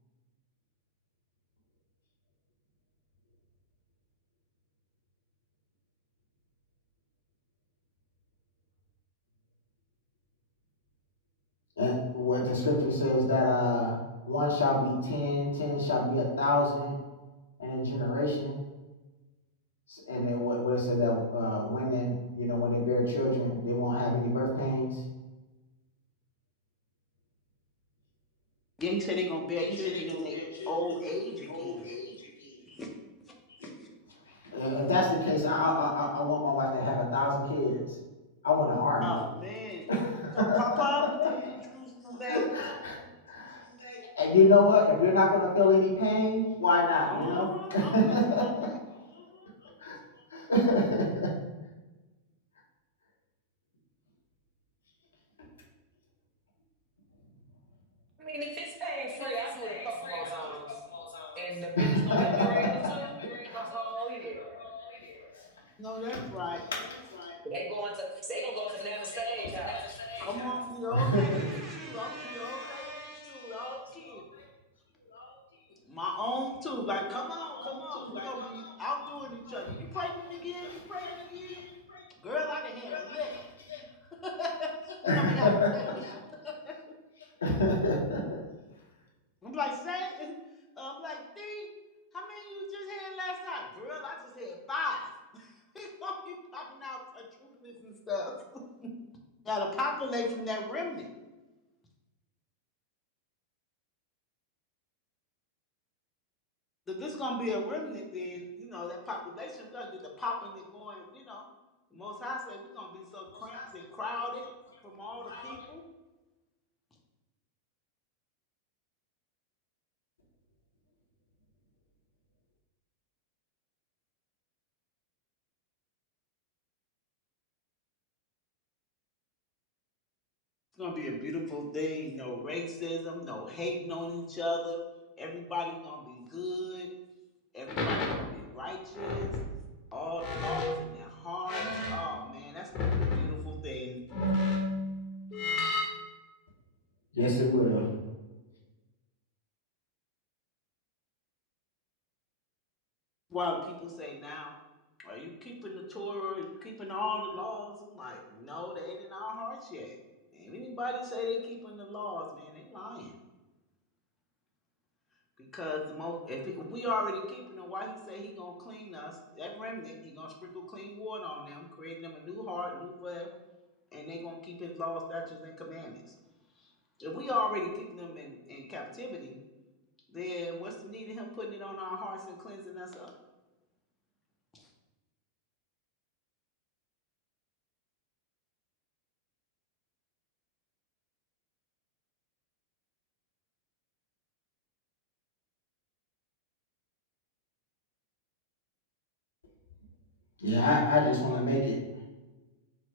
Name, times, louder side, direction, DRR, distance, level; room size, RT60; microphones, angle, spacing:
voice 1, 11.8-14.0 14.3-16.9 17.6-18.6 19.9-25.0 29.6-32.1 32.4-32.6 34.5-37.8 38.4-39.2 39.9-41.4 42.1-43.0 43.3-48.7 49.1-49.2 49.8-50.0 50.3-51.3 59.2-61.5 61.8-63.9 64.3-65.2 66.0-66.3 66.6-67.3 68.3-68.7 69.1-70.6 70.9-71.5 72.0-74.2 75.1-75.3 77.3-77.7 78.0-78.7 79.0-79.2 79.5-79.6 79.9-81.1 81.4-82.0 82.8-83.8 85.0-86.1 87.4-88.2 113.5-113.7 115.2-115.5 147.1-147.8 200.4-201.8, left 2 dB, 70° left, -2 dB, 0.8 m, -28 dB
voice 2, 28.8-31.9 32.7-32.9 33.2-33.3 33.8-33.9 39.0-39.9 40.3-42.4 47.1-48.8 65.8-66.6 70.2-74.2 75.9-81.6 82.2-83.4 84.0-86.0 86.4-86.7 89.4-90.3 90.8-91.7 92.1-98.3 99.4-101.1 106.9-111.5 111.9-114.5 114.8-115.8 130.8-134.8 135.2-136.9 137.5-139.3 139.9-144.0 153.3-154.5 155.0-160.0 160.3-163.1 165.4-173.3 173.9-176.1 177.0-179.4 180.1-183.1 184.5-184.6, left 2 dB, 15° left, -1 dB, 0.8 m, -37 dB
voice 3, 58.2-60.8 61.3-63.2 63.5-64.7 67.4-69.8 70.1-70.2 71.1-73.2, right 2 dB, 25° right, -2 dB, 1.0 m, -37 dB
sound 1, 137.7-138.2 138.9-139.5 140.2-140.9 141.5-142.3 142.7-143.4 144.1-146.0, left 2 dB, 35° left, 0.9 m, -31 dB
4.2 x 2.0 x 4.2 m, 1.1 s
figure-of-eight pair, 90°, 0 cm